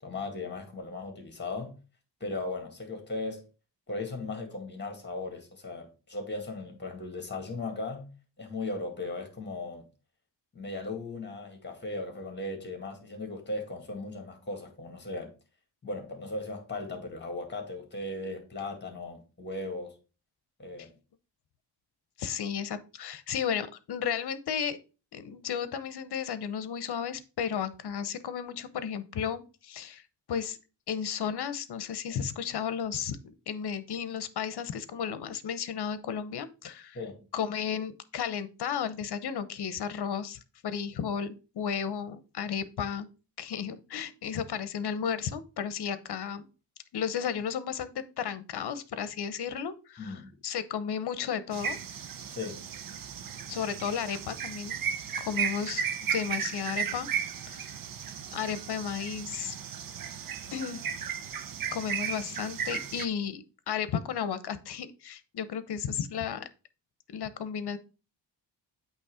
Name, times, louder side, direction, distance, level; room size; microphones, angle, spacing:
voice 1, 0.0-1.8 2.2-3.4 3.9-8.1 8.4-9.9 10.5-15.3 15.8-19.9 20.6-21.0 36.9-37.2 50.0-50.3 52.3-52.6, left 2 dB, 25° left, 2.1 m, -37 dB
voice 2, 22.2-24.8 25.1-30.0 30.3-30.6 30.9-37.0 37.3-43.1 43.4-46.5 46.9-47.9 48.2-51.8 53.5-54.8 55.2-55.8 56.1-57.1 57.5-57.7 58.3-59.6 60.5-60.8 61.7-66.5 67.1-67.8, left 7 dB, 60° left, 0.9 m, -33 dB
sound 1, 51.5-63.1, right 7 dB, 50° right, 0.7 m, -35 dB
8.3 x 3.1 x 4.9 m
wide cardioid pair, 115°, 44 cm